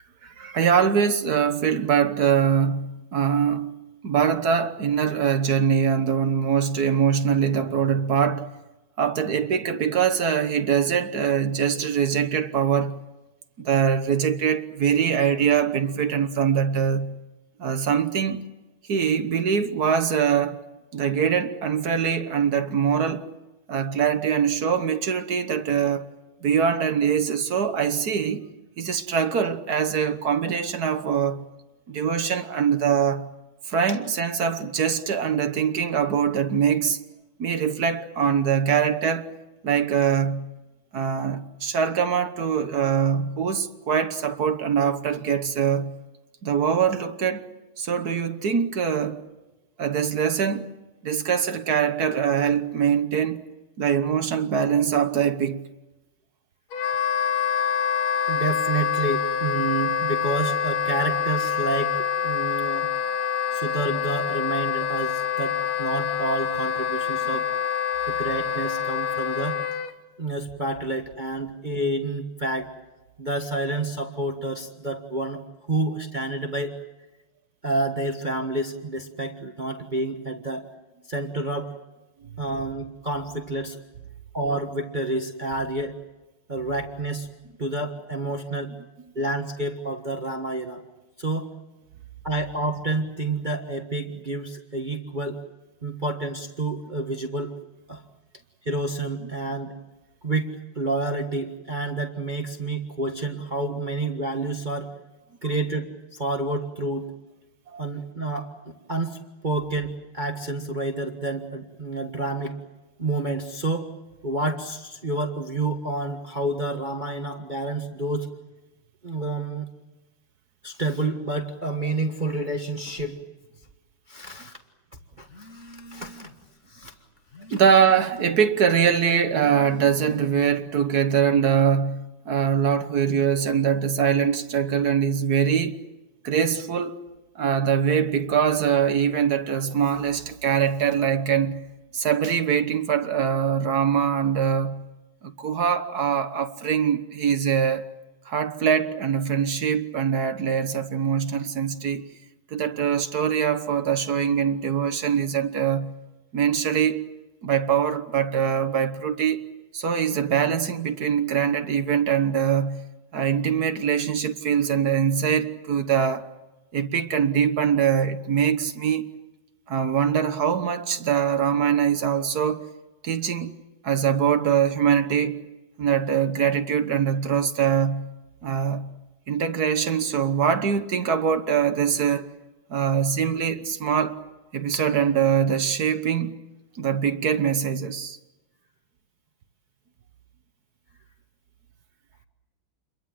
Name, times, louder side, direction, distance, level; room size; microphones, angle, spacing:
voice 1, 0.0-3.7 4.0-8.5 9.0-13.0 13.6-17.2 17.6-18.5 18.9-20.6 20.9-23.3 23.7-26.1 26.4-28.5 28.8-31.5 31.9-33.3 33.7-37.0 37.4-39.3 39.6-40.5 40.9-46.0 46.4-47.5 47.8-49.2 49.8-50.7 51.0-53.4 53.8-55.7 67.3-67.4 107.7-107.8 127.5-135.8 136.2-137.0 137.3-141.7 141.9-144.8 145.2-147.8 148.3-152.1 152.5-156.0 156.3-157.1 157.4-159.4 159.7-162.8 163.1-166.3 166.7-169.1 169.7-172.6 173.0-173.5 173.8-175.4 175.8-178.1 178.4-178.9 179.3-182.3 182.7-184.2 184.5-186.3 186.8-188.2, right 7 dB, 50° right, 1.6 m, -23 dB
Wind instrument woodwind instrument, 56.7-69.9, left 7 dB, 75° left, 2.4 m, -26 dB
voice 2, 58.3-62.9 63.5-67.5 68.1-69.6 70.2-72.7 73.2-76.7 77.6-80.7 81.1-81.7 82.4-83.8 84.3-86.0 86.5-87.3 87.6-88.7 89.1-90.8 91.2-91.5 92.2-95.4 95.8-97.5 97.9-98.0 98.6-99.7 100.2-104.9 105.4-107.1 107.8-109.2 109.4-112.6 113.0-113.9 114.2-118.3 119.0-119.7 120.6-123.2 124.1-124.6 125.2-126.3 126.7-126.9 127.5-127.6, right 2 dB, 25° right, 1.5 m, -29 dB
Telephone, 125.2-126.5 126.9-128.5 129.2-130.7, left 2 dB, 35° left, 2.3 m, -46 dB
28.5 x 22.5 x 7.6 m
omnidirectional pair, 2.4 m